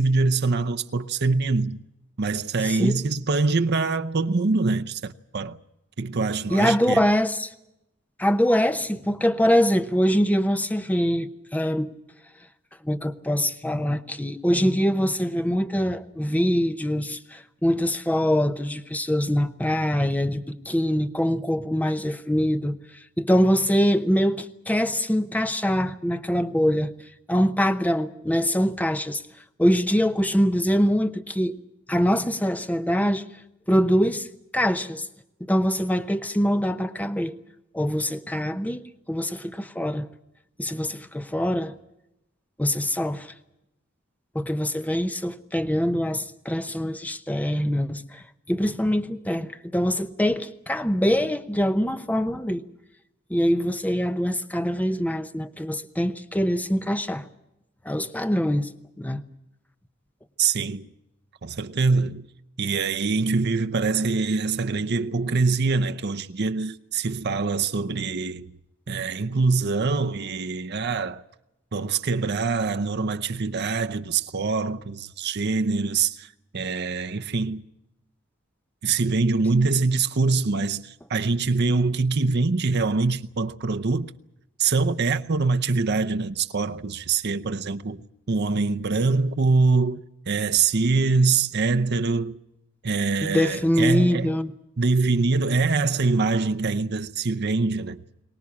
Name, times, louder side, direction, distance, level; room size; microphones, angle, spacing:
voice 1, 0.0-1.8 2.2-5.6 6.0-7.0 60.4-60.9 61.4-62.3 62.6-68.6 68.9-71.2 71.7-77.6 78.8-84.1 84.6-90.0 90.3-92.4 92.8-94.4 94.8-98.0, right 4 dB, 55° right, 0.7 m, -24 dB
voice 2, 2.6-3.0 6.5-7.5 8.2-11.9 12.8-22.8 23.2-26.9 27.3-29.2 29.6-31.6 31.9-33.2 33.7-34.3 34.5-35.1 35.4-37.3 37.7-38.8 39.1-40.1 40.6-41.7 42.6-43.3 44.3-52.6 53.3-57.2 57.8-59.2 93.2-94.5, equal, 10° left, 0.8 m, -24 dB
23.5 x 18.5 x 8.6 m
head